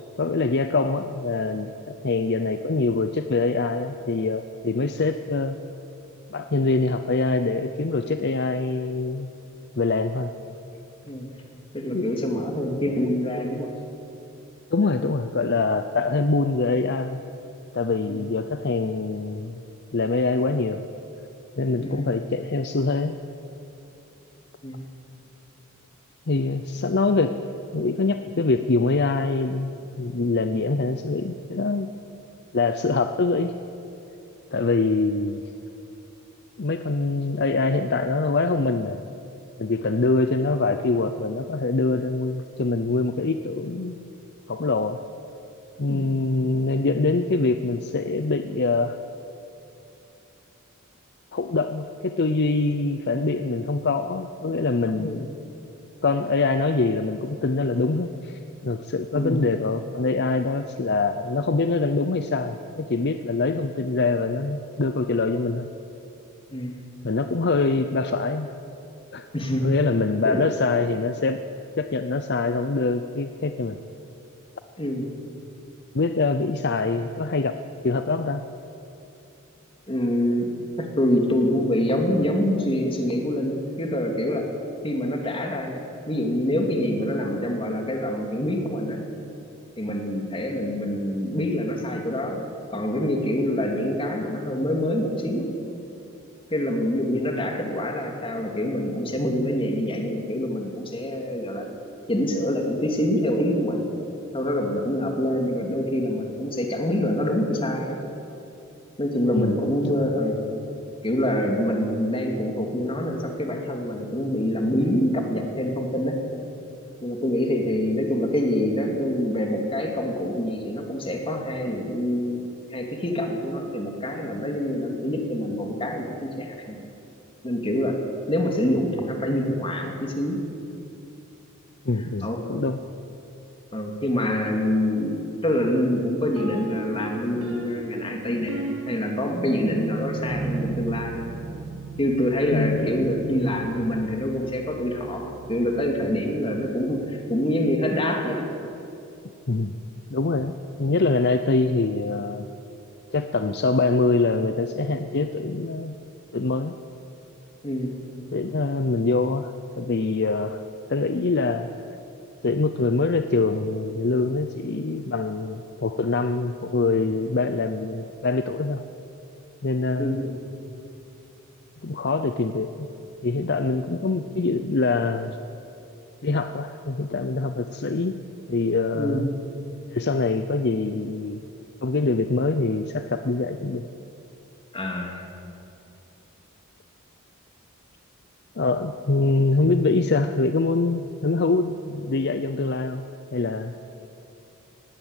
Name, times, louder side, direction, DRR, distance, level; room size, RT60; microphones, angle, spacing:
voice 1, 0.2-5.6 6.3-9.3 9.8-10.3 11.9-12.1 14.7-17.2 17.7-19.6 19.9-20.8 21.6-23.2 26.3-27.4 27.7-29.7 30.0-31.9 32.5-33.5 34.5-35.4 36.6-39.0 39.6-44.0 44.5-45.0 45.8-49.0 51.3-55.3 56.0-65.7 67.0-68.5 69.1-69.3 69.6-71.4 71.8-73.8 75.9-77.6 77.8-78.4 109.3-109.9 131.8-132.8 142.5-143.2 149.5-149.8 150.1-152.5 153.1-156.0 156.3-156.8 158.3-160.6 160.9-161.7 162.4-168.8 169.6-170.2 171.8-172.9 173.2-175.4 176.2-178.2 178.5-179.3 179.9-181.4 181.8-183.8 188.6-193.0 193.3-193.8, left 3 dB, 50° left, 9 dB, 0.6 m, -24 dB
voice 2, 11.7-13.7 18.1-18.2 21.8-22.1 24.6-24.8 45.9-46.2 55.0-55.2 59.1-59.4 66.5-66.7 69.3-69.7 70.2-70.4 74.8-75.1 79.9-80.5 80.8-84.5 84.8-89.0 89.8-92.4 92.7-95.5 96.5-101.7 102.1-103.8 104.3-108.0 109.0-110.4 111.0-116.2 117.0-126.8 127.4-128.0 128.3-130.4 132.2-132.4 133.7-135.2 135.4-141.2 142.0-148.4 157.6-157.9 170.0-170.4 173.7-173.8 178.9-179.3 184.7-185.3, left 1 dB, 25° left, 3 dB, 2.6 m, -26 dB
Smooth Guitar Solo Lick, 136.4-146.1, right 2 dB, 85° right, 4.1 m, -35 dB
20.0 x 16.0 x 8.2 m, 2.8 s
head